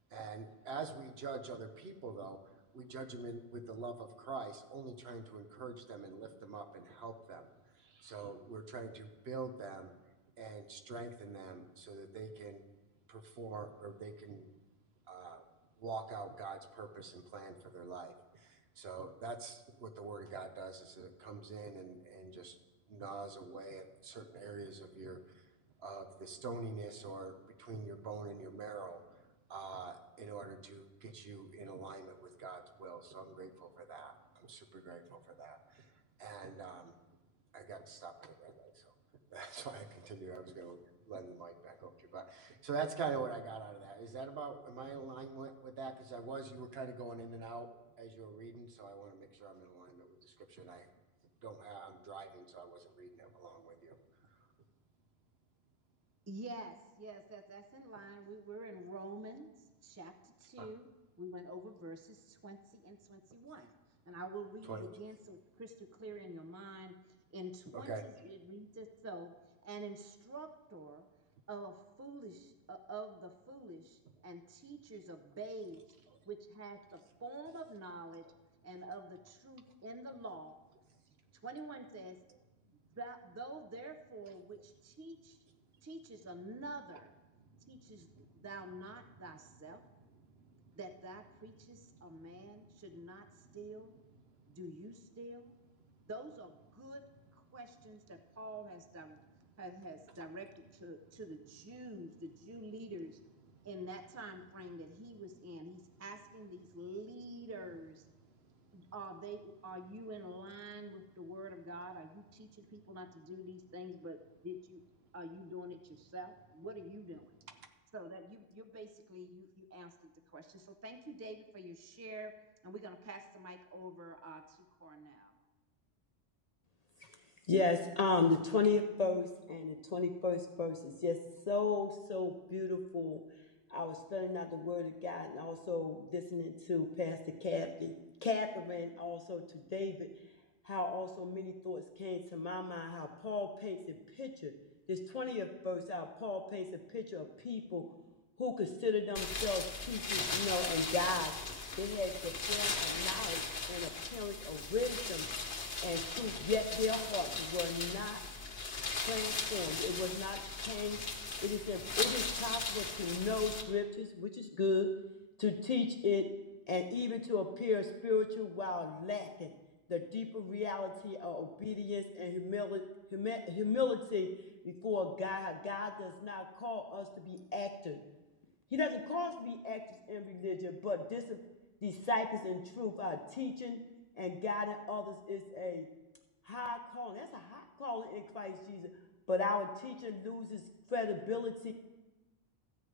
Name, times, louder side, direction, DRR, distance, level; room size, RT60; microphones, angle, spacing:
voice 1, 0.1-9.9 10.4-12.6 13.1-14.5 15.1-15.4 15.8-22.6 22.9-36.9 37.5-38.9 39.3-47.7 48.0-50.9 51.4-54.0 54.3-54.4 60.6-60.7 64.6-64.9 67.7-68.0 79.6-79.7 87.5-88.5 90.1-90.7 91.9-92.8 93.3-93.6 94.3-94.6 95.8-96.1 97.5-97.6 99.5-99.6 103.5-103.7 108.3-108.9, right 4 dB, 65° right, 6 dB, 1.0 m, -46 dB
voice 2, 56.3-59.5 59.8-60.9 61.2-63.7 64.1-66.9 67.3-69.3 69.6-71.1 71.5-75.8 76.3-78.3 78.6-80.5 81.4-82.2 83.0-85.4 85.8-87.1 87.7-89.8 90.8-93.9 94.5-95.5 96.1-97.0 97.5-99.2 99.6-103.2 103.6-108.1 108.7-114.2 114.4-114.8 115.1-117.3 117.9-122.3 122.6-125.4, right 1 dB, 25° right, 6 dB, 0.4 m, -48 dB
voice 3, 127.5-131.2 131.5-133.2 133.7-137.9 138.2-140.1 140.6-144.5 144.9-147.8 148.4-151.3 151.8-153.4 153.7-155.3 155.8-158.2 158.9-161.0 161.4-164.9 165.4-166.3 166.7-169.5 169.9-172.8 173.1-174.3 174.6-178.0 178.7-179.8 180.1-181.4 181.8-183.8 184.2-185.9 186.5-188.9 189.3-190.6 190.9-191.7, left 4 dB, 45° left, 5 dB, 0.5 m, -36 dB
sound 1, 149.1-163.6, left 3 dB, 65° left, 1.3 m, -38 dB
14.5 x 9.2 x 3.3 m, 1.1 s
omnidirectional pair, 1.1 m